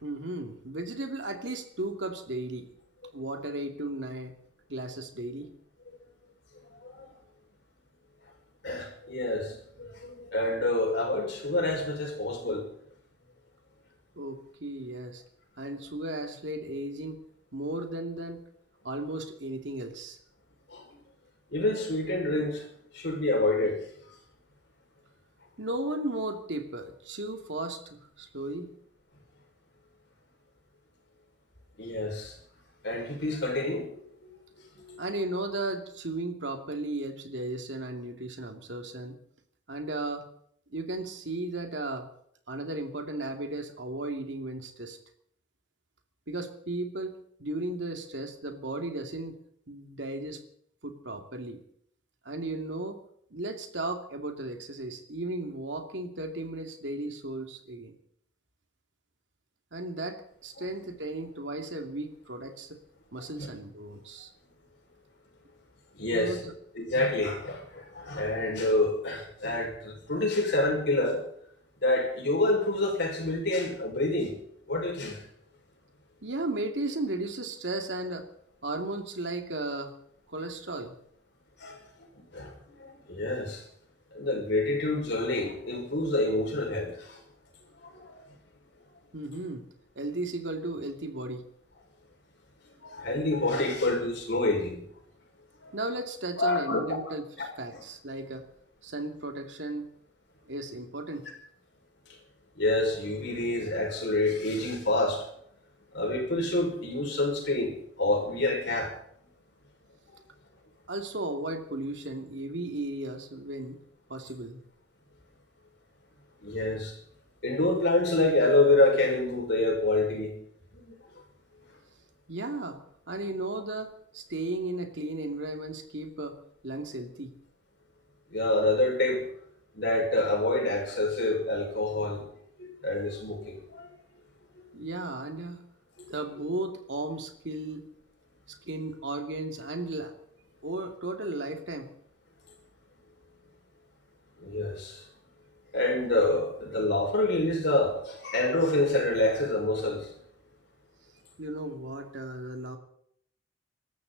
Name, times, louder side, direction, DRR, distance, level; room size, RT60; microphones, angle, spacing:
voice 1, 0.0-2.7 3.1-4.4 4.7-5.5 14.2-15.2 15.6-17.2 17.5-18.4 18.8-20.2 25.6-28.7 35.0-39.2 39.7-40.3 40.7-42.1 42.5-45.0 46.3-47.1 47.4-49.4 49.7-50.4 50.8-51.6 52.2-53.0 53.3-57.9 59.7-62.8 63.1-64.3 66.1-66.5 76.2-78.3 78.6-80.0 80.3-81.0 89.1-89.7 90.0-91.5 95.7-98.5 98.8-99.9 100.5-101.2 110.9-113.8 114.1-114.6 122.3-122.8 123.1-127.3 134.7-135.6 136.1-137.9 138.5-140.1 140.6-141.9 151.4-152.8, right 2 dB, 75° right, 5 dB, 2.6 m, -35 dB
voice 2, 6.8-7.1 8.6-12.6 20.7-20.8 21.5-22.6 22.9-23.8 31.8-32.3 32.8-33.9 34.2-35.0 63.2-63.5 65.9-66.5 66.8-71.2 71.8-74.3 74.7-75.2 81.6-81.8 82.3-83.6 84.1-87.2 87.8-88.2 92.8-94.8 95.6-95.7 96.4-96.8 97.4-97.8 102.6-105.3 105.9-109.0 110.1-110.2 116.4-117.0 117.4-120.3 120.8-120.9 128.3-129.3 129.7-132.2 132.6-133.9 144.4-145.0 145.7-150.1, left 2 dB, 65° left, 1 dB, 5.7 m, -27 dB
25.5 x 13.5 x 4.1 m, 0.67 s
head